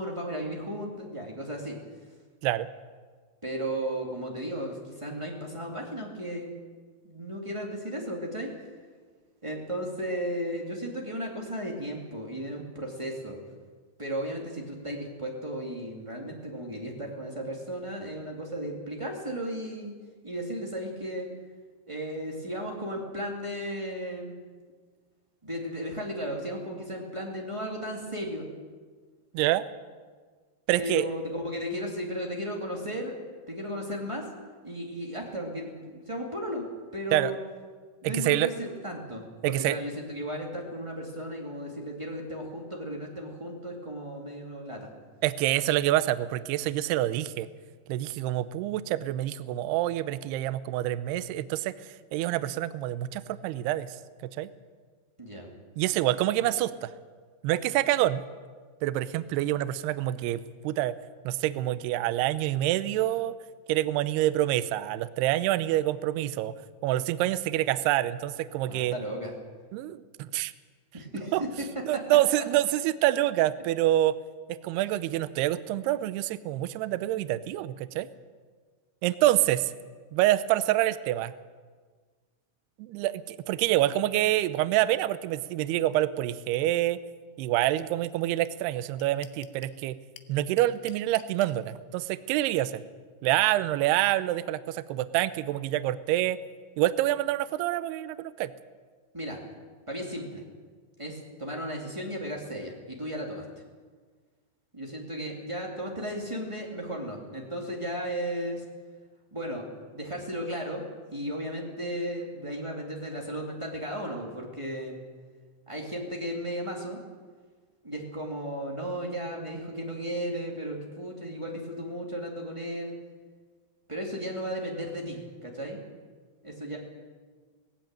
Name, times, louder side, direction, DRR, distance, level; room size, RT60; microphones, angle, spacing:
voice 1, 0.0-1.8 3.4-6.5 7.0-8.5 9.4-13.4 14.0-19.9 20.2-21.3 21.9-24.4 25.4-28.5 30.8-33.2 33.5-34.3 34.6-36.6 36.9-37.4 38.0-44.9 55.2-55.5 68.6-69.3 70.9-71.5 71.9-72.0 99.1-99.4 99.9-100.4 101.0-103.4 104.7-108.6 109.3-110.8 111.1-114.9 115.7-117.0 117.8-122.9 123.9-125.8 126.4-126.8, equal, 35° right, -1 dB, 0.5 m, -35 dB
voice 2, 30.7-31.1 37.1-37.3 38.0-38.5 39.4-39.8 45.2-47.5 47.9-51.8 52.1-53.9 54.2-54.5 55.8-56.9 57.4-58.2 58.8-61.0 61.3-63.3 63.7-66.5 66.8-69.0 69.7-70.5 71.3-71.4 71.9-74.2 74.5-78.1 79.0-79.7 80.1-81.3 82.8-87.0 87.4-90.0 90.3-92.8 93.2-96.4 96.8-98.5, right 14 dB, 90° right, 14 dB, 2.3 m, -26 dB
sound 1, 88.0-88.1 88.5-88.6 88.7-89.8 90.2-91.5, left 11 dB, 80° left, 3.1 m, -51 dB
18.5 x 15.5 x 8.9 m, 1.5 s
omnidirectional pair, 5.6 m